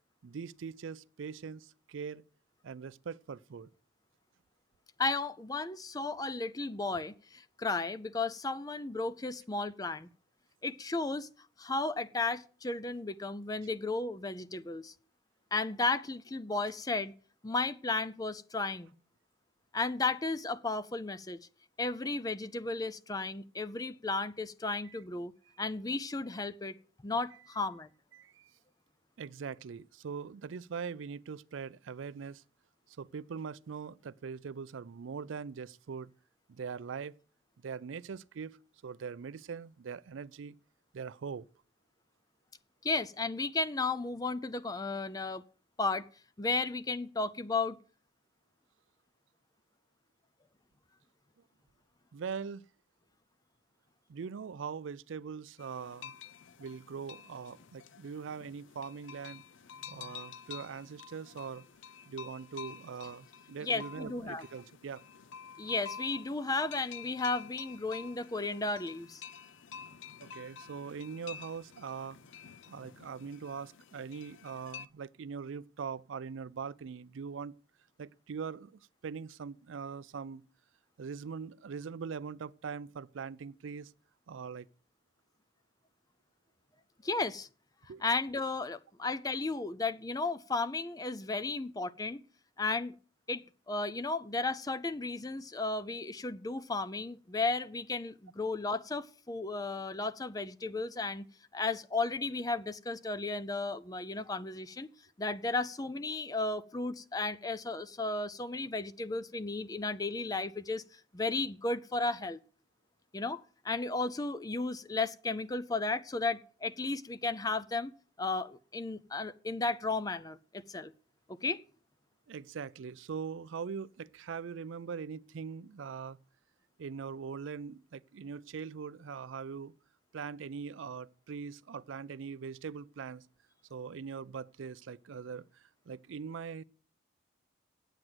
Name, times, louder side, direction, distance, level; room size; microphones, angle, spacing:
voice 1, 0.2-2.2 2.6-3.7 24.8-25.0 28.1-28.5 29.2-32.4 33.0-36.1 36.5-37.1 37.6-38.6 38.8-40.5 40.9-41.5 52.1-52.6 54.1-56.2 56.6-59.4 59.9-61.6 62.1-65.0 70.2-72.2 72.7-77.6 78.0-80.4 81.0-83.9 84.3-84.7 87.9-88.0 122.3-126.2 126.8-129.7 130.1-133.2 133.7-136.6, right 6 dB, 75° right, 0.4 m, -42 dB
voice 2, 5.0-10.1 10.6-11.3 11.6-14.9 15.5-17.1 17.4-18.9 19.7-21.5 21.8-25.3 25.6-26.7 27.0-27.9 42.8-45.4 45.8-46.1 46.4-47.8 63.6-64.4 65.6-69.2 87.0-87.5 88.0-92.2 92.6-92.9 93.3-101.3 101.5-104.9 105.2-112.4 113.1-117.9 118.2-120.9 121.3-121.6, left 3 dB, 20° left, 0.4 m, -34 dB
sound 1, 55.6-74.9, left 7 dB, 70° left, 0.5 m, -50 dB
9.0 x 7.4 x 7.9 m
head